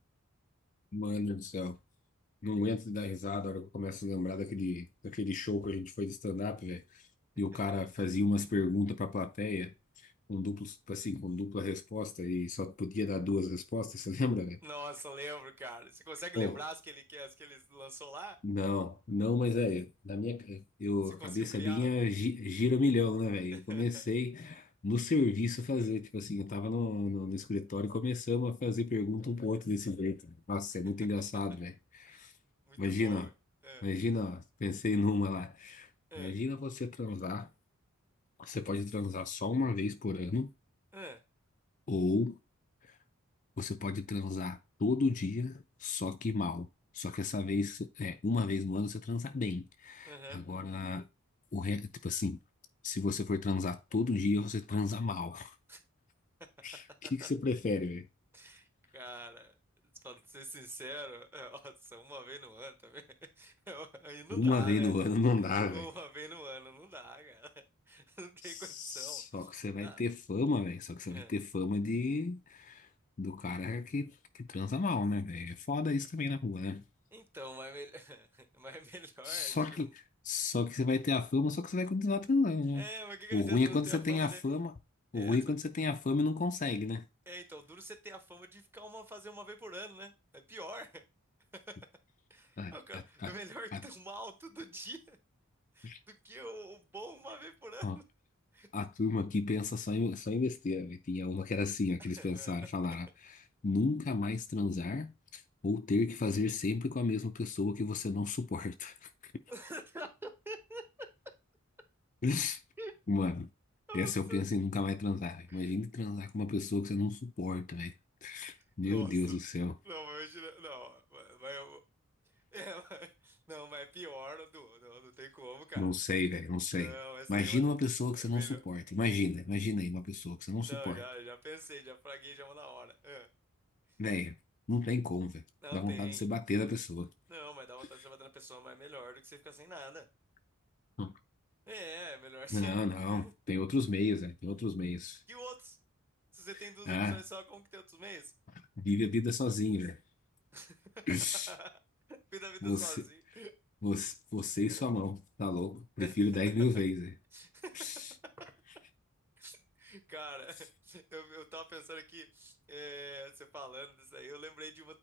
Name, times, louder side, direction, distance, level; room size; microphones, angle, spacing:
voice 1, 0.9-1.8 2.4-7.0 7.4-9.7 10.3-14.6 16.4-16.6 18.4-32.3 32.8-33.3 33.8-35.9 36.2-37.5 38.4-40.5 41.9-42.4 43.6-46.7 46.9-51.1 51.5-52.4 52.8-55.5 56.6-56.8 57.1-58.1 64.3-65.8 68.4-72.9 73.2-76.8 79.3-82.8 83.3-84.7 85.1-87.0 92.6-93.3 93.7-93.8 95.8-96.0 97.8-98.0 98.7-103.4 103.6-109.1 112.2-112.6 113.1-113.5 113.9-117.9 118.2-119.8 125.8-126.9 127.3-131.0 134.0-134.3 134.7-135.4 135.7-137.1 141.0-141.1 142.5-145.2 146.9-147.2 148.8-150.0 151.1-151.5 152.6-153.0 153.8-157.1 157.8-158.1, left 3 dB, 35° left, 0.5 m, -33 dB
voice 2, 14.6-18.4 21.1-21.9 23.5-24.0 32.1-32.3 32.7-33.3 33.6-33.9 36.1-36.4 40.9-41.2 50.0-50.4 55.7-55.8 57.2-57.3 58.3-58.7 58.9-59.5 60.0-63.0 63.4-64.9 65.7-67.5 67.9-69.5 69.8-70.0 71.1-71.3 77.1-79.9 80.4-80.6 82.7-84.4 85.1-85.4 87.3-91.0 91.5-91.8 92.3-95.2 95.7-98.0 98.5-98.7 102.2-102.6 109.5-111.1 112.8-112.9 113.9-114.4 115.5-115.7 118.8-119.4 119.8-121.8 122.5-125.9 126.7-127.6 128.2-128.6 130.6-133.3 135.6-136.3 137.3-140.0 141.7-142.8 143.1-143.3 145.3-145.8 146.3-148.3 150.5-150.9 151.5-151.7 152.1-153.5 154.7-154.9 156.0-156.2 157.3-157.7 158.4-158.5 159.4-165.0, right 1 dB, 10° right, 1.0 m, -47 dB
8.8 x 4.5 x 3.2 m
head